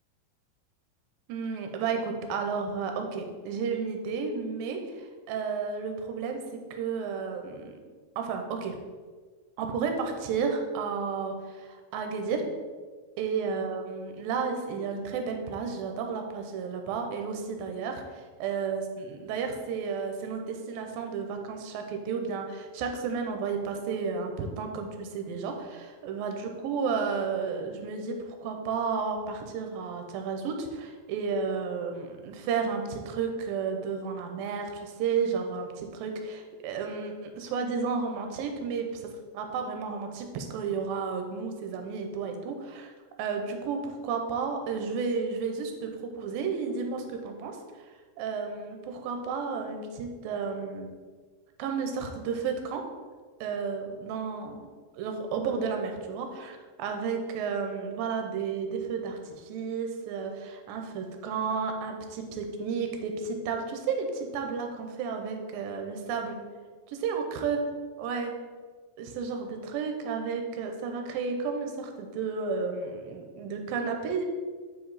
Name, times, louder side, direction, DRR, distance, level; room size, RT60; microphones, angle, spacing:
voice 1, 1.3-6.4 6.7-7.8 8.2-8.8 9.6-12.5 13.2-39.1 39.3-42.9 43.2-45.9 46.2-47.6 48.2-50.9 51.6-52.8 53.4-54.6 55.0-66.4 66.9-67.6 68.0-68.3 69.0-74.2, right 5 dB, 80° right, 4 dB, 2.4 m, -32 dB
7.6 x 4.9 x 4.1 m, 1.5 s
omnidirectional pair, 4.4 m